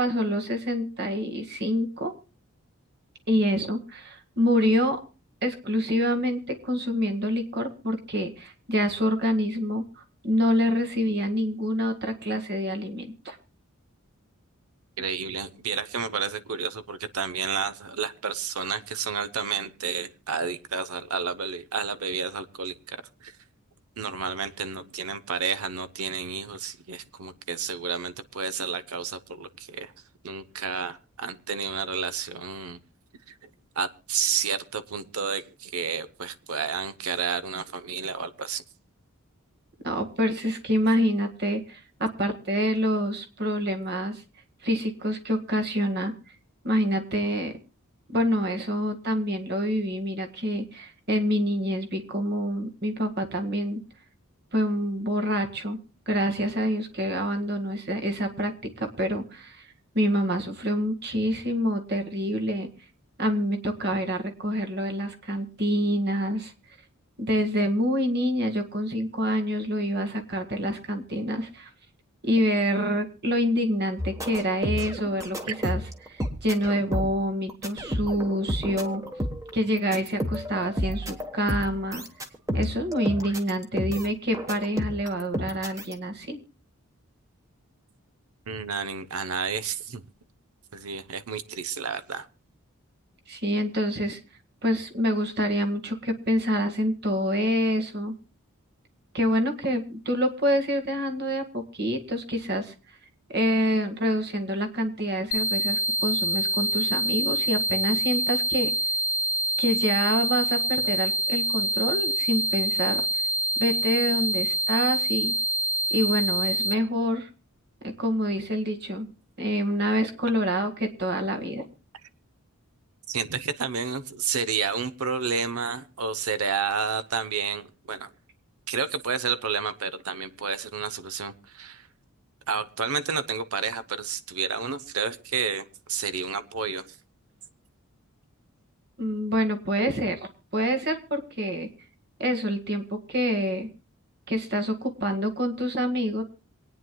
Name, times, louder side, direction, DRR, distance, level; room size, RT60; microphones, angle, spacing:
voice 1, 0.0-2.1 3.3-5.0 5.4-9.8 10.2-13.4 39.8-44.2 44.6-46.1 46.6-47.6 48.1-53.8 54.5-55.8 56.1-59.7 59.9-62.7 63.2-66.5 67.2-71.7 72.2-75.8 76.1-79.0 79.5-82.0 82.5-86.4 93.3-94.2 94.6-98.1 99.1-102.7 103.3-108.7 109.6-113.0 113.6-115.3 115.9-117.3 117.8-119.1 119.4-121.6 139.0-140.2 140.5-141.7 142.2-143.7 144.3-146.2, equal, 50° right, 5 dB, 1.8 m, -26 dB
voice 2, 15.0-23.3 24.0-29.9 30.2-32.8 33.3-33.4 33.8-38.6 88.5-90.1 90.7-92.3 123.1-128.1 128.7-131.9 132.5-137.0, right 6 dB, 85° right, 13 dB, 0.9 m, -30 dB
sound 1, 74.0-77.2 77.5-84.1 84.3-85.9, equal, 15° right, 1.2 m, -31 dB
sound 2, 105.3-116.7, right 1 dB, 40° left, 0.6 m, -26 dB
26.5 x 9.4 x 2.3 m, 0.33 s
head